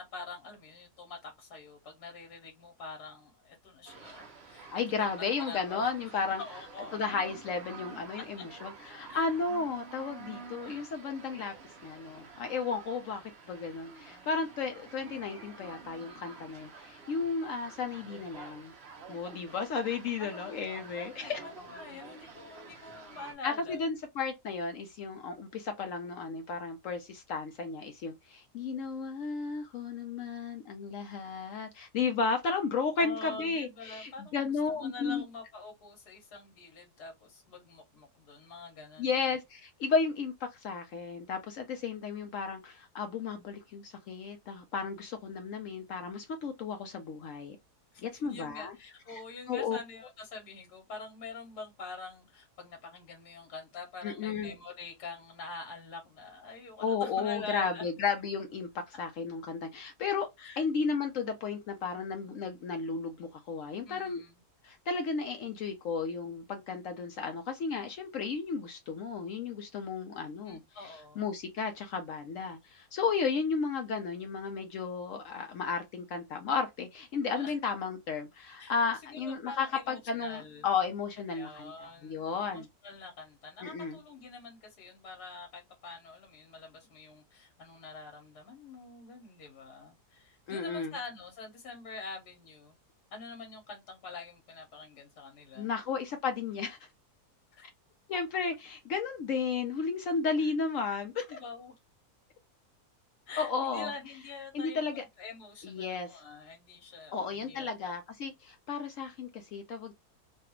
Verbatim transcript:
parang alam mo yun, yung tumatak sa'yo 'pag naririnig mo parang eto na siya. Ay Eto na grabe yung naman. gano'n, yung parang to the highest level yung ano, yung emosyon. Ano, tawag dito, yung sa bandang Lapis nga 'no, ay ewan ko bakit ba gano'n. Parang twe twenty nineteen pa yata yung kanta na yun, yung, ah, Sana'y Di Na Lang. Oh, 'di ba, Sana'y Di Na Lang, eme. Ano nga yun? Hindi ko hindi ko Ah, kasi maalala. dun sa part na yun is yung ang umpisa pa lang nung ano, yung parang first stanza niya is yung, ginawa ko naman ang lahat, 'di ba? Parang broken ka Oo, 'di be, ba? Parang gusto gano'n, mo na lang hmm. mapaupo sa isang gilid tapos magmukmok dun, mga gano'n ba? Yes, iba yung impact sa'kin. Tapos at the same time yung parang, ah, bumabalik yung sakit na parang gusto ko namnamin para mas matuto ako sa buhay. Gets mo Yun ba? nga, oo, yun nga Oo. sana yung sasabihin ko. Parang meron bang parang 'pag napakinggan mo yung kanta parang may Mm. memory kang naa-unlock na, "Ayoko na 'to Oo, maalala." grabe, grabe yung impact sa'kin nung kanta. Pero ay hindi naman to the point na parang nam nag nalulugmok ako, ah, yung parang Mm. talagang na-e-enjoy ko yung pagkanta dun sa ano, kasi nga siyempre yun yung gusto mo, yun yung gusto mong Hmm, ano, oo. musika tsaka banda. So yun, yun yung mga gano'n, yung mga medyo, ah, maarteng kanta, maarte, hindi, ano ba yung tamang term? Ah, Siguro yung parang nakakapag-ano emotional. oo, emotional na kanta, Ayun, yun. emotional na kanta. Mm. Nakakatulong din naman kasi yun para kahit papaano, alam mo yun, malabas mo yung anong nararamdaman mo, gano'n, 'di ba? Dun naman Mm. sa ano, sa December Avenue, ano naman yung kantang palagi mong pinapakinggan sa kanila? Naku, isa pa din 'yan. Siyempre gano'n din, Huling Sandali naman. 'Di ba? Hindi Oo, la hindi halata hindi yung talaga pagka-emotional mo, yes. ah, hindi siya Oo, yun ordinary. talaga. Kasi para sa'kin kasi tawag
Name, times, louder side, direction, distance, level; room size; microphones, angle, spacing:
voice 1, 0.0-4.7 5.0-7.0 9.1-9.3 10.6-10.9 16.0-16.3 20.2-20.6 20.9-23.9 33.0-39.4 47.9-57.8 60.4-60.6 63.8-64.4 70.5-71.2 77.3-77.5 78.6-78.7 79.0-80.7 81.3-92.7 93.1-95.7 97.5-97.6 100.4-100.5 100.9-101.0 101.3-101.7 103.3-104.8 105.2-107.9, left 4 dB, 85° left, 1.5 m, -46 dB
sound 1, 3.9-23.3, right 5 dB, 50° right, 0.9 m, -49 dB
voice 2, 4.7-6.4 6.9-11.5 11.8-18.7 19.1-21.4 23.4-35.2 39.0-47.6 48.0-48.8 49.5-49.8 54.0-54.5 56.8-60.3 60.6-64.2 64.6-81.7 82.0-82.7 83.6-84.0 90.5-90.9 95.6-96.8 98.1-101.4 103.4-103.9 104.5-105.0 105.6-106.1 107.1-109.9, left 5 dB, 65° left, 0.9 m, -33 dB
3.2 x 2.3 x 2.9 m
omnidirectional pair, 1.7 m